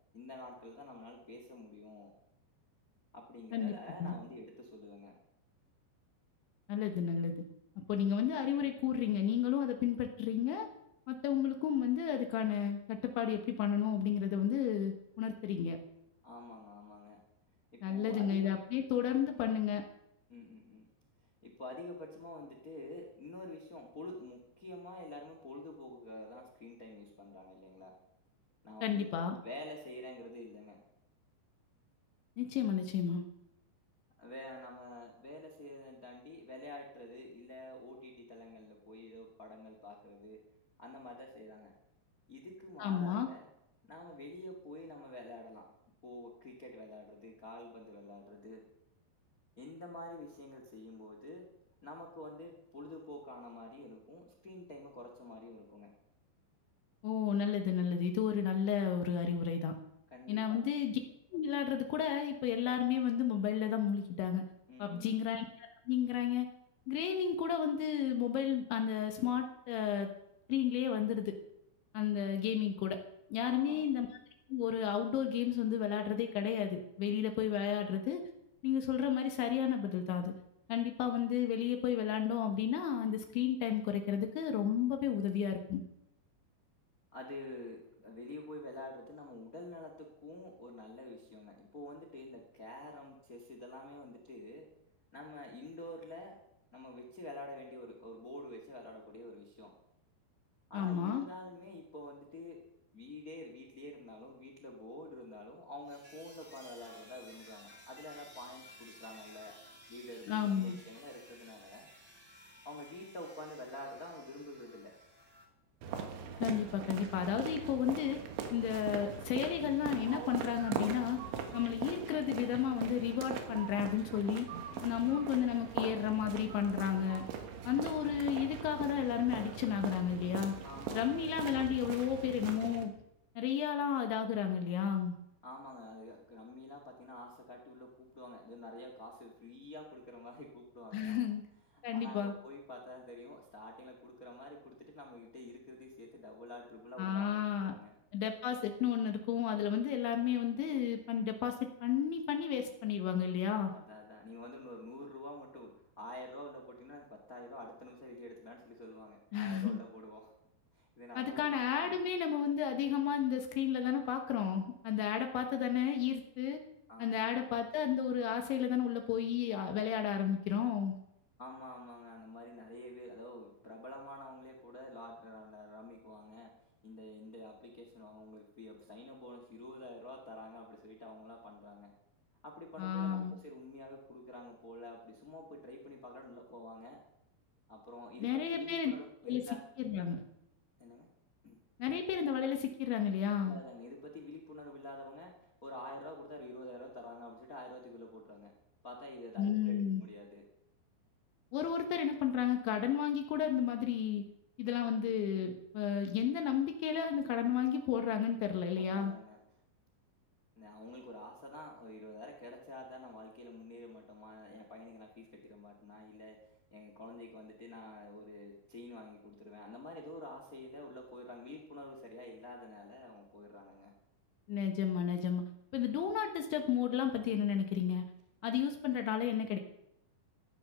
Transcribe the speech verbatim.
இந்த நாட்கள் தான் நம்மளால பேச முடியும். அப்படிங்கிறத கண்டிப்பாங்க. நான் வந்து எடுத்து சொல்லுவேங்க. நல்லது, நல்லது. அப்போ நீங்க வந்து அறிவுரை கூர்றீங்க. நீங்களும் அத பின்பற்றுறீங்க. மத்தவங்களுக்கும் வந்து அதுக்கான கட்டுப்பாடு எப்படி பண்ணணும் அப்படிங்கிறத வந்து உணர்த்துறீங்க. ஆமாங்க, ஆமாங்க. இப்போ நல்லதுங்க. இத அதிக அப்படியே தொடர்ந்து பண்ணுங்க. ம், ம், ம். இப்போ அதிகபட்சமா வந்துட்டு இன்னொரு விஷயம் பொழுது முக்கியமா எல்லாருமே பொழுதுபோக்குக்காக தான் ஸ்க்ரீன் டைம் யூஸ் பண்றாங்க இல்லைங்களா? நான் வந்து கண்டிப்பா. வேலை செய்றேங்கிறது இல்லங்க. நிச்சயமா, நிச்சயமா. வே நம்ம வேலை செய்றத தாண்டி விளையாடுறது, இல்ல ஓடிடி தளங்கள்ல போய் ஏதோ படங்கள் பார்க்குறது, அந்த மாரி தான் செய்றாங்க. இதுக்கு ஆமா. மாறாக நாம வெளிய போய் நம்ம விளையாடலாம். இப்போ கிரிக்கெட் விளையாடுறது, கால்பந்து விளையாடுறது, இந்த மாரி விஷயங்கள் செய்யும்போது, நமக்கு வந்து பொழுதுபோக்கான மாரியும் இருக்கும். ஸ்க்ரீன் டைம குறைச்ச மாரியும் இருக்குங்க. ஓ! நல்லது, நல்லது. இது ஒரு நல்ல ஒரு அறிவுரை தான். ஏன்னா கண்டிப்பா. வந்து கேம் விளையாடுறது கூட இப்ப எல்லாருமே வந்து மொபைல்ல தான் முழுகிட்டாங்க. ம். பப்ஜிங்கிறாய்ங்க, ரம்மிங்கிறாய்ங்க. கிரேமிங் கூட வந்து மொபைல் அந்த ஸ்மார்ட் அ ஸ்க்ரீன்லயே வந்துருது. அந்த கேமிங் கூட. யாருமே ஆமாங்க. இந்த மாதிரி ஒரு அவுட்டோர் கேம்ஸ் வந்து விளையாடுறதே கிடையாது. வெளியில போய் விளையாடுறது, நீங்க சொல்ற மாரி சரியான பதில் தான் அது. கண்டிப்பா வந்து வெளிய போய் விளையாண்டோம் அப்டின்னா, அந்த ஸ்க்ரீன் டைம் குறைக்கிறதுக்கு ரொம்பவே உதவியா இருக்கும். அது வெளிய போய் விளையாடுறது நம்ம உடல் நலத்துக்கும் ஒரு நல்ல விஷயங்க. இப்போ வந்துட்டு இந்த கேரம், செஸ் இதெல்லாமே வந்துட்டு நம்ம இன்டோர்ல நம்ம வச்சு விளையாட வேண்டிய ஒரு ஒரு போர்டு வச்சு விளையாடக்கூடிய ஒரு விஷயம். ஆனா ஆமா. இருந்தாலுமே இப்போ வந்துட்டு வீடே வீட்லயே இருந்தாலும், வீட்ல போர்டு இருந்தாலும், அவங்க ஃபோன்ல உட்காந்து விளையாடுறத தான் விரும்புறாங்க. அதுல என்ன பாயிண்ட்ஸ் குடுக்குறாங்கல்ல, லீடர் போர்டு இந்த ஆமா. விஷயங்கள்லாம் இருக்கிறதுனால, அவங்க வீட்ல உட்காந்து விளையாடுறத அவங்க விரும்புறதில்ல. கண்டிப்பா, கண்டிப்பா. அதாவது இப்போ வந்து இந்த செயலிகள்லாம் என்ன பண்றாங்க அப்டின்னா, நம்மள ஈர்க்கிறது விதமா வந்து ரிவார்ட் பண்றேன் அப்டின்னு சொல்லி, அந்த அமௌண்ட் வந்து நமக்கு ஏறுற மாதிரி பண்றாங்க. அந்த ஒரு இதுக்காக தான் எல்லாருமே அடிக்ஷன் ஆகுறாங்க இல்லையா? ஆமாங்க. ரம்மிலாம் விளையாண்டு எவ்வளவோ பேர் என்னமோ நெறையாலாம் இதாகுறாங்க இல்லையா? ஆமாங்க. அது ரம்மிலாம் பார்த்தீங்கன்னா, ஆசை காட்டி உள்ள கூப்பிடுவாங்க. ஏதோ நெறைய காசு ஃப்ரீயா குடுக்குற மாரி கூப்பிடுவாங்க. ஆனா கண்டிப்பா. அங்க போய் பார்த்தா தான் தெரியும். ஸ்டார்ட்டிங்ல குடுக்குற மாரி குடுத்துட்டு, நம்மகிட்ட இருக்கிறதையும் சேர்த்து டபுளா, ட்ரிபிளா ஆ உள்ள வாங்கிட்டுருப்பாங்க. டெபாசிட்ன்னு ஒண்ணு இருக்கும். அதுல வந்து எல்லாருமே வந்து பண் டெபாசிட் பண்ணி, பண்ணி வேஸ்ட் பண்ணிருவாங்க இல்லையா? அதான், அதான். நீங்க வந்து ஒரு ரூ. நூறு மட்டும் ரூ. ஆயிரம் உள்ள போட்டீங்கன்னா, ரூ. பத்தாயிரம் அடுத்த நிமிஷம் வெளிய எடுத்துக்கலாம்ன்னு சொல்லி சொல்லுவாங்க. ரூ. ஆயிரம் உள்ள போடுவோம். இத நான் அதுக்கான பார்த்துருக்கேன். ஆடுமே நம்ம வந்து அதிகமா இந்த ஸ்க்ரீன்ல தானே பார்க்குறோம். அந்த ஆட பார்த்து தானே ஈர்த்து, அந்த ஆட ஆமாங்க. பார்த்து அந்த ஒரு ஆசையில தானே உள்ள போயி அ விளையாட ஆரம்பிக்கிறோம். ஆமா, ஆமாங்க. அந்த மாரி நெறைய பேர் அதாவது பிரபலமானவங்களே கூட லாட் அந்த ரம்மிக்குவாங்க. இந்த இந்த அப்ளிகேஷன் வாங்க உங்களுக்கு ஃப்ரீ சைன் அப் போனஸ் ரூ. இருபதாயிரம் தராங்க அப்படி சொல்லிட்டு அவங்கலாம் பண்றாங்க. அப்படி ஆ பண்ணும்போது நமக்கும் சரி உண்மையாவே குடுக்குறாங்க போல அப்படி சும்மா போய் ட்ரை பண்ணி பார்க்கலாம்னு உள்ள போவாங்க. அப்புறம் இதுக்கு வந்து நெறைய பேர் இந்த விழிப்புணர்வு வலையில இல்ல சிக்கிர்றாங்க. என்னங்க? நெறைய பேர் இந்த வலையில சிக்கிர்றாங்க இல்லையா? அதான் அதாங்க. இத பத்தி விழிப்புணர்வு இல்லாதவங்க ஒரு ரூ. ஆயிரம் குடுத்தா ரூ. இருபதாயிரம் தராங்க அப்படின்னு சொல்லிட்டு ஆயிரம் தூக்கி உள்ள போட்டுறாங்க. பார்த்தா இத அத கூட எடுக்க ம். முடியாது. ஒரு ஒருத்தர் என்ன பண்றாங்க, கடன் வாங்கி கூட இந்த மாதிரி இதெல்லாம் வந்து அ எந்த நம்பிக்கையில அந்த கடன் வாங்கி போடுறாங்கன்னு தெரியல இல்லையா? அதுதாங்க. இந்த அவங்களுக்கு ஒரு ஆசை தான். ஒரு இருபதாயிரம் கிடைச்சா தான் நான் வாழ்க்கையில முன்னேற மாட்டோமா? என் பையனுக்கு நான் ஃபீஸ் கட்டிற மாட்டேனா? இல்ல என் குழந்தைக்கு வந்துட்டு நான் ஒரு செயின் வாங்கி குடுத்துருவேன். அந்த மாரி ஏதோ ஒரு ஆசையில உள்ள போயிடுறாங்க. விழிப்புணர்வு சரியா இல்லாதனால அவங்க போயிடுறாங்கங்க. நிஜமா, நிஜமா. இப்ப இந்த டூ நாட் டிஸ்டர்ப் மோட்லாம் பத்தி என்ன நினைக்கிறீங்க? அது யூஸ் பண்றனால என்ன கிடைக்கும்?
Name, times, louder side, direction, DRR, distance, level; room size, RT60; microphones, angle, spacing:
voice 1, 0.1-2.1 3.1-5.2 16.2-17.2 17.9-18.5 19.3-19.5 20.3-20.9 21.4-27.9 28.6-29.1 29.4-30.8 34.2-40.4 40.8-41.7 42.3-43.5 43.9-45.6 46.0-48.6 49.6-51.5 51.8-55.9 60.1-60.6 64.7-65.2 73.4-73.9 87.1-94.7 95.1-96.4 96.7-99.7 100.7-102.6 102.9-109.6 109.9-111.9 112.6-114.9 124.7-125.3 130.6-131.2 135.4-141.2 141.7-147.9 153.7-160.3 160.7-161.4 161.8-162.0 166.9-167.6 171.4-176.5 176.8-181.9 182.4-187.0 187.7-189.6 190.8-191.1 191.4-191.6 193.4-198.5 198.8-200.4 208.7-209.4 210.6-216.4 216.7-223.9 225.7-225.8, left 1 dB, 40° left, 2 dB, 1.3 m, -48 dB
voice 2, 6.7-7.4 7.8-10.7 11.1-15.8 17.8-19.8 28.8-29.4 32.4-33.2 42.8-43.3 57.0-59.7 60.3-61.0 61.3-64.5 64.8-66.5 66.9-70.1 70.5-71.4 71.9-73.0 73.3-74.1 74.5-78.2 78.6-80.3 80.7-85.8 100.7-101.3 110.3-110.8 116.4-118.2 118.5-121.2 121.5-124.5 124.8-127.3 127.7-130.6 130.9-132.9 133.4-135.2 140.9-141.4 141.8-142.3 147.0-147.7 148.1-153.7 159.3-159.8 161.2-166.6 167.0-171.0 182.8-183.4 188.2-188.9 189.3-189.4 189.8-190.2 191.8-193.6 199.4-200.0 201.5-204.2 204.6-209.1 224.5-225.5 225.7-228.0 228.4-229.6, left 9 dB, 85° left, 5 dB, 3.7 m, -33 dB
sound 1, 105.8-115.5, equal, 5° right, 2.3 m, -57 dB
sound 2, 115.8-132.8, right 7 dB, 90° right, 4.0 m, -41 dB
15.0 x 10.5 x 6.7 m, 0.80 s
omnidirectional pair, 5.2 m